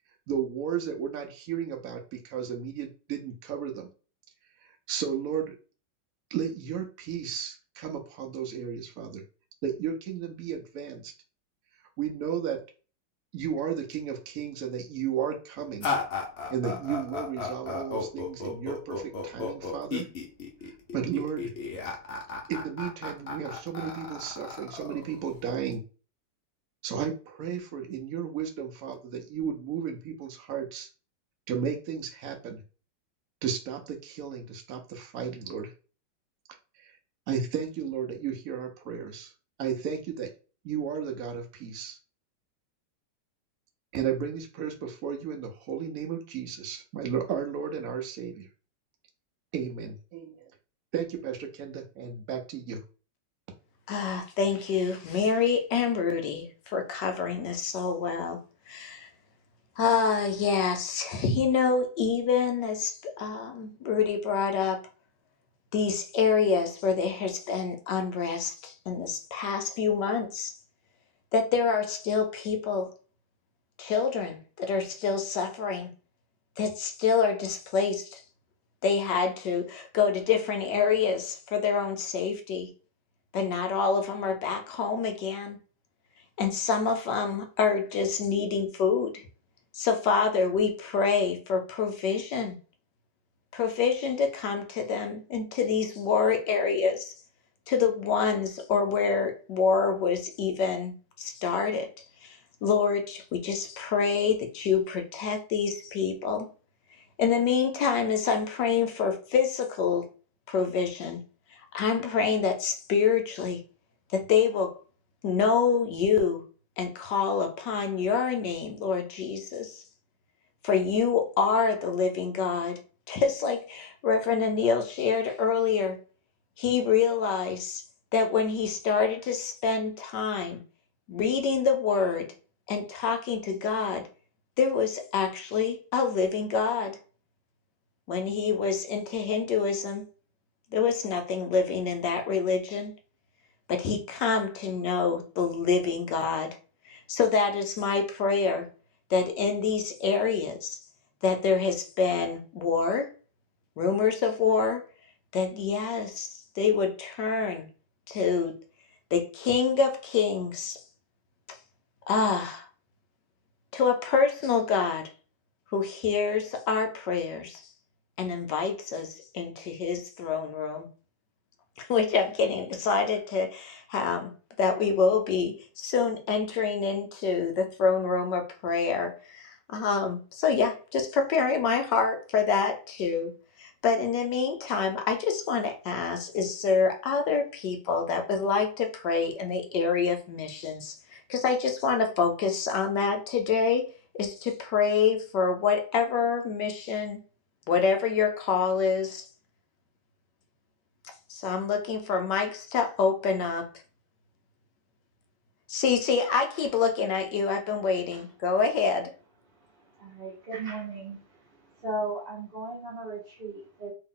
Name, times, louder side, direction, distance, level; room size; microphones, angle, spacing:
voice 1, 0.3-3.9 4.6-5.6 6.3-9.2 9.6-11.1 12.0-12.6 13.3-15.9 16.5-20.1 20.9-21.5 22.5-25.8 26.8-30.9 31.5-32.6 33.4-35.7 36.8-37.0 37.3-39.3 39.6-40.3 40.6-42.0 43.9-48.5 49.5-50.5 50.9-52.8, right 8 dB, 80° right, 0.7 m, -33 dB
sound 1, 15.8-25.7, left 4 dB, 90° left, 0.5 m, -35 dB
voice 2, 53.9-58.4 58.7-59.1 59.8-64.8 65.7-70.5 71.3-72.9 73.8-75.9 76.6-78.2 78.8-82.7 83.3-85.6 86.4-89.2 89.7-92.6 93.5-97.1 97.7-101.9 102.2-102.4 102.6-106.5 107.2-110.1 110.5-111.2 111.7-113.6 114.1-114.8 115.2-116.4 116.8-119.8 120.6-122.8 123.1-126.0 126.6-127.8 128.1-130.6 131.1-132.3 132.7-134.1 134.6-137.0 138.1-140.0 140.7-142.9 143.7-146.6 146.9-148.7 149.1-150.8 151.2-153.1 153.8-154.8 155.3-157.7 158.1-158.6 159.1-160.8 162.1-162.7 163.7-165.1 165.7-167.6 168.2-170.9 171.8-174.3 174.6-183.3 183.6-190.9 191.3-197.2 197.7-199.2 201.3-203.7 205.7-209.1, left 6 dB, 70° left, 1.1 m, -26 dB
voice 3, 210.0-211.4 211.8-213.9, right 2 dB, 40° right, 0.8 m, -36 dB
3.0 x 2.8 x 3.7 m
omnidirectional pair, 2.2 m